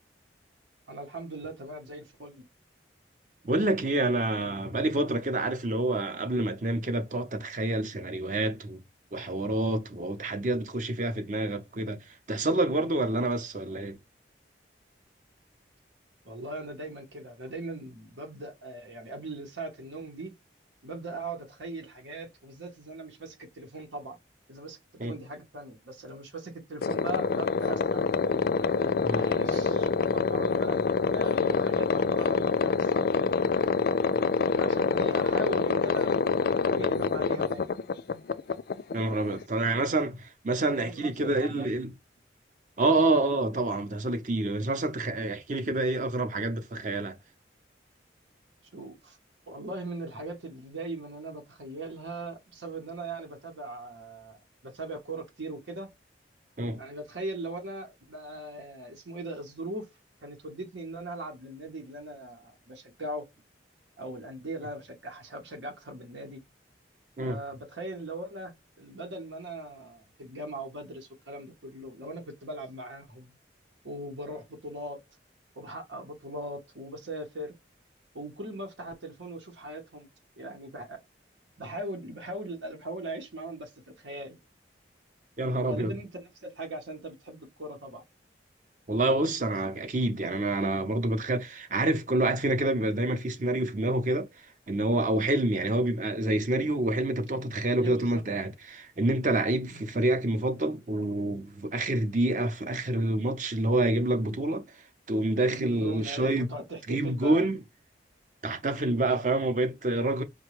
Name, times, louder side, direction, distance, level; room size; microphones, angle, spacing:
voice 1, 0.9-2.4 16.3-20.3 20.8-24.2 24.5-28.1 28.6-33.1 33.7-33.8 34.1-34.3 34.6-37.7 39.3-39.4 40.7-41.9 48.7-49.2 49.5-54.4 54.6-55.9 56.8-59.9 60.2-63.2 64.0-66.4 67.2-73.3 73.8-75.0 75.6-77.5 78.1-80.1 80.4-81.0 81.6-84.4 85.6-88.0 95.5-95.6 97.3-97.5 97.7-98.2 99.7-99.9 105.3-107.5 108.7-109.2, right 2 dB, 90° right, 1.0 m, -40 dB
voice 2, 3.4-8.8 9.1-12.0 12.3-14.0 25.0-25.2 29.0-29.3 38.9-41.9 42.8-47.1 56.6-56.8 67.2-67.4 85.4-85.9 88.9-94.3 94.7-104.6 105.1-106.5 106.9-107.6 108.4-110.2, right 2 dB, 45° right, 0.6 m, -27 dB
sound 1, 26.8-39.4, left 5 dB, 55° left, 0.3 m, -26 dB
5.1 x 2.2 x 3.0 m
head